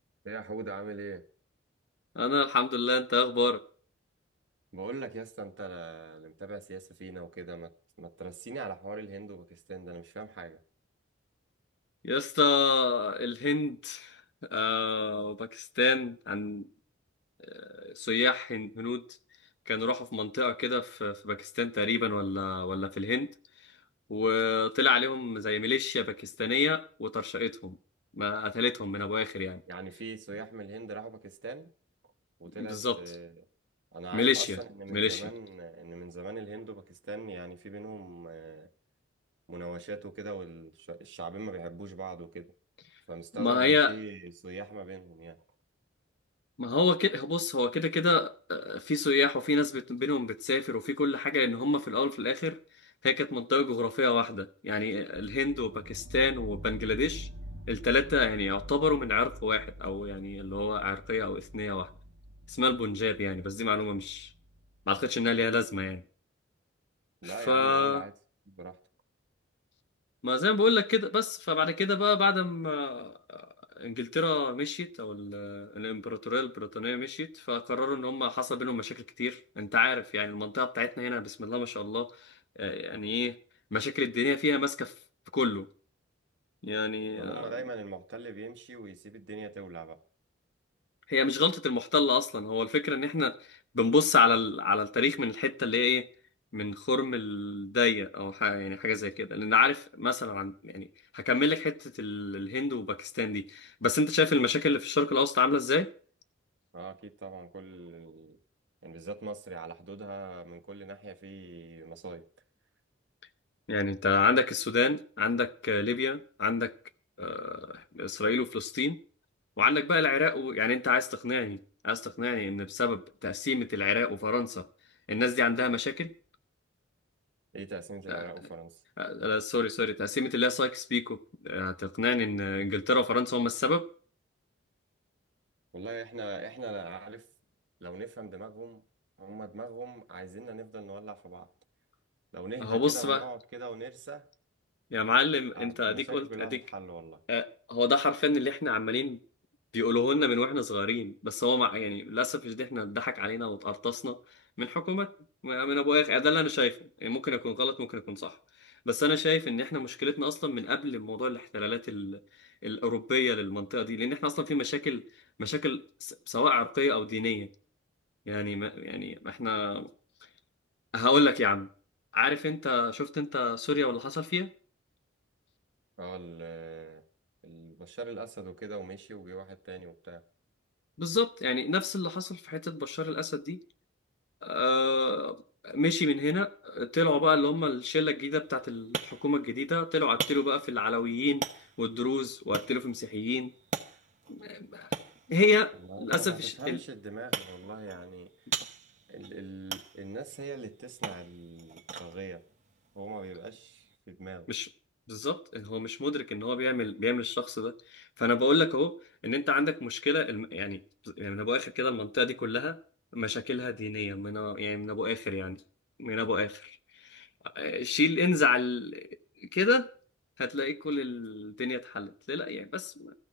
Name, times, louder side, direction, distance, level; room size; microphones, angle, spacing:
voice 1, 0.2-1.2 4.7-7.7 8.0-10.6 29.7-31.7 32.4-33.4 33.9-38.7 39.5-42.5 43.1-45.4 67.2-68.1 68.5-68.8 87.1-90.0 106.7-108.4 108.8-112.2 127.5-128.7 135.7-137.2 137.8-138.8 139.2-141.5 142.3-144.3 145.5-147.2 176.0-177.0 177.4-180.2 195.8-198.3 199.1-202.4 202.9-204.5, right 3 dB, 65° right, 1.2 m, -41 dB
voice 2, 2.2-3.6 12.0-14.2 14.5-16.7 17.4-19.0 19.7-23.3 24.1-27.8 28.2-29.6 32.6-33.0 34.1-34.6 34.9-35.2 43.4-43.9 46.6-52.6 53.0-57.3 57.7-61.9 62.5-64.3 64.9-66.0 67.2-68.0 70.2-73.4 73.8-82.3 82.6-83.4 83.7-84.9 85.3-85.7 86.6-87.5 91.1-96.1 96.5-100.9 101.1-105.9 113.7-116.7 117.2-119.0 119.6-121.6 121.8-124.7 125.1-126.1 128.1-128.2 129.0-133.8 142.6-143.2 144.9-146.6 147.3-149.2 149.7-154.2 154.6-155.1 155.4-158.4 158.9-162.2 162.6-165.0 165.4-167.5 168.3-169.9 170.9-171.7 172.1-174.5 181.0-183.6 184.4-185.4 185.6-191.4 191.8-193.5 194.3-194.9 195.3-195.7 196.0-196.8 204.5-204.7 205.1-208.9 209.2-210.8 211.2-212.8 213.1-215.6 216.0-216.8 217.1-217.3 217.6-219.2 219.5-219.9 220.4-223.1, left 4 dB, 60° left, 0.7 m, -28 dB
sound 1, 55.2-65.0, equal, 90° right, 1.3 m, -45 dB
sound 2, 188.3-204.0, right 5 dB, 40° right, 1.1 m, -42 dB
14.5 x 6.2 x 9.4 m
head